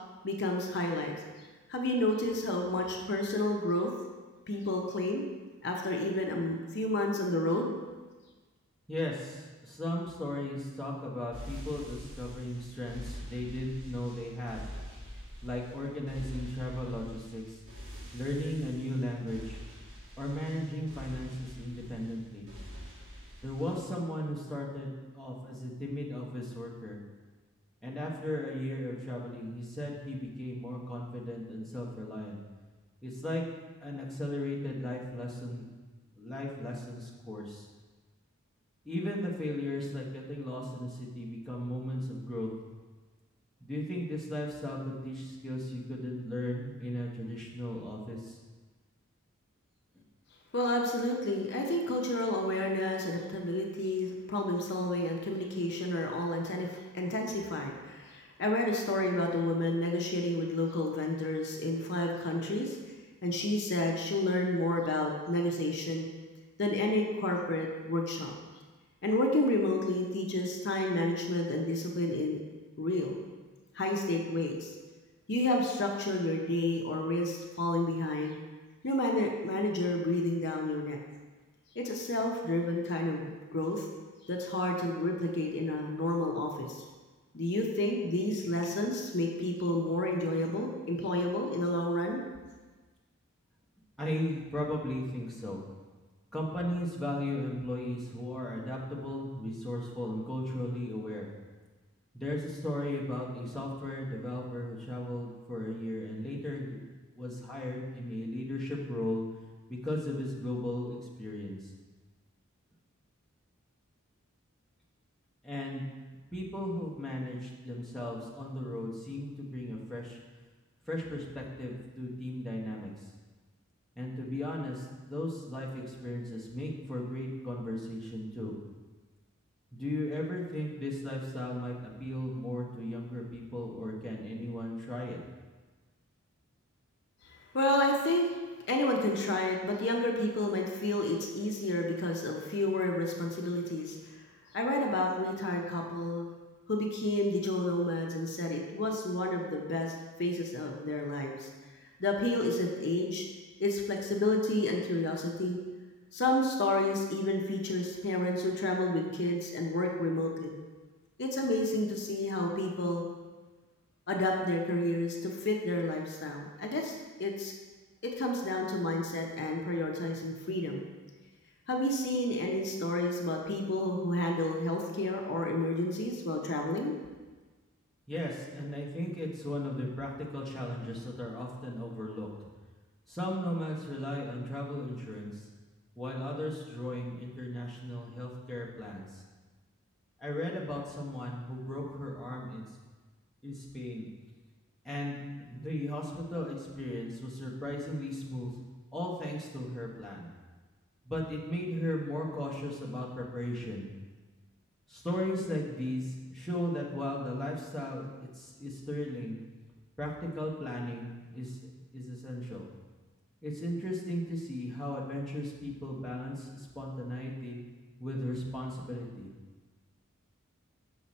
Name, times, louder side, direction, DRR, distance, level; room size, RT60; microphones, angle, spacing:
voice 1, 0.2-1.2 1.7-3.9 4.5-5.2 5.6-7.7 50.5-62.8 63.2-66.1 66.6-68.3 69.0-72.4 72.8-73.2 73.7-74.8 75.3-78.4 78.8-81.0 81.7-83.9 84.3-86.8 87.3-92.2 137.2-138.3 138.7-144.0 144.5-146.3 146.7-149.9 150.2-151.5 152.0-153.3 153.6-155.6 156.1-160.5 161.2-163.0 164.1-167.5 168.2-170.8 171.7-177.0, left 1 dB, 55° left, 1 dB, 0.7 m, -31 dB
voice 2, 8.9-14.6 15.4-17.6 18.1-19.6 20.2-22.5 23.4-27.0 27.8-32.4 33.0-33.4 33.8-35.6 36.2-37.7 38.8-42.5 43.6-48.4 94.0-95.6 96.3-101.3 102.1-106.8 107.2-109.2 109.7-111.7 115.4-115.9 116.3-120.2 120.9-122.9 124.0-128.5 129.7-135.2 178.1-182.3 183.1-185.5 186.0-189.2 190.2-192.6 193.4-194.1 194.8-198.5 198.9-200.3 201.0-203.9 204.9-209.4 210.0-212.7 213.4-217.6 218.0-219.3, left 1 dB, ahead, -6 dB, 1.0 m, -36 dB
sound 1, 11.3-23.8, equal, 65° right, 2.2 m, -45 dB
6.2 x 5.6 x 4.2 m, 1.3 s
head